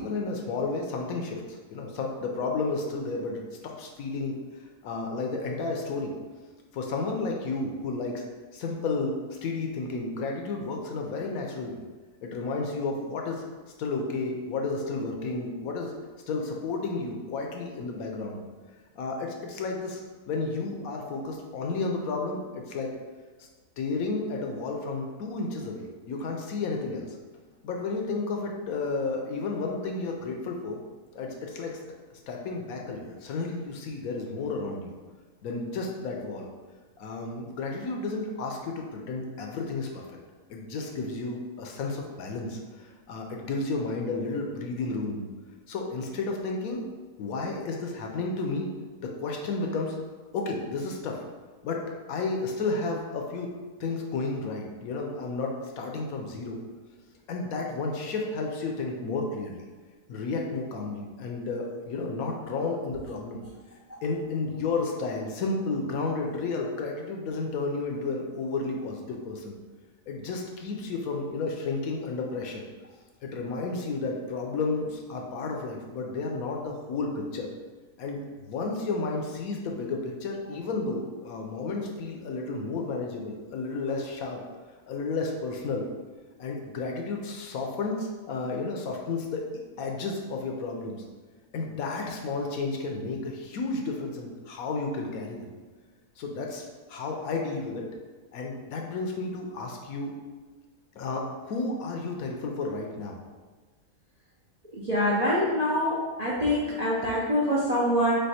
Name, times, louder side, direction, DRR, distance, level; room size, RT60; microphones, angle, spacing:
voice 1, 0.0-4.3 4.8-6.1 6.7-8.2 8.5-11.8 12.2-13.4 13.8-15.9 16.3-18.4 18.9-20.0 20.3-22.9 23.8-27.2 27.6-30.8 31.1-31.8 32.1-35.0 35.4-36.5 37.0-40.1 40.5-45.3 45.7-46.8 47.2-48.7 49.0-50.0 50.3-51.2 51.6-51.8 52.1-53.5 53.8-56.6 57.3-59.6 60.1-63.4 64.0-69.6 70.1-72.6 73.2-77.5 78.0-78.2 78.5-84.4 84.9-85.9 86.4-89.5 89.8-91.0 91.5-95.5 96.2-97.9 98.3-100.1 100.9-103.2, left 3 dB, 70° left, 1 dB, 1.0 m, -32 dB
voice 2, 104.7-108.1, equal, 45° right, -7 dB, 0.5 m, -25 dB
3.5 x 3.4 x 4.1 m, 1.3 s
omnidirectional pair, 1.6 m